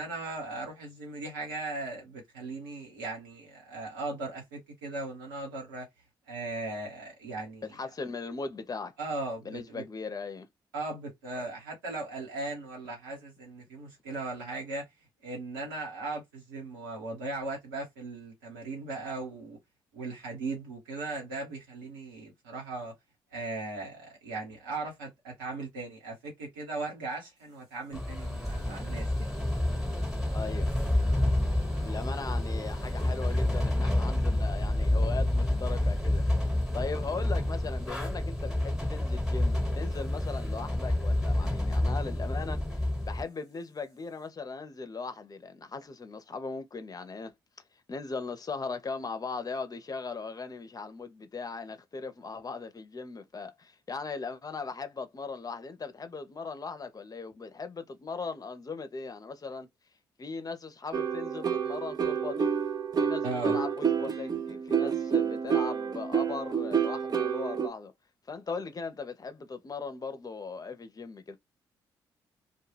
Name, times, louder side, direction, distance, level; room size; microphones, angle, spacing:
voice 1, 0.0-5.9 6.3-7.7 9.0-9.8 10.7-14.8 15.2-19.6 19.9-22.9 23.3-29.4 63.2-63.6, right 2 dB, 90° right, 1.1 m, -38 dB
voice 2, 7.7-9.0 9.4-10.5 30.3-30.7 31.8-36.2 36.7-47.3 47.9-59.7 60.2-62.5 63.0-67.9 68.3-71.4, left 4 dB, 35° left, 0.6 m, -39 dB
sound 1, 27.9-43.2, left 1 dB, 5° right, 1.0 m, -29 dB
sound 2, 60.9-67.7, right 7 dB, 35° right, 0.5 m, -29 dB
2.3 x 2.2 x 3.2 m
hypercardioid pair, 40°, 11 cm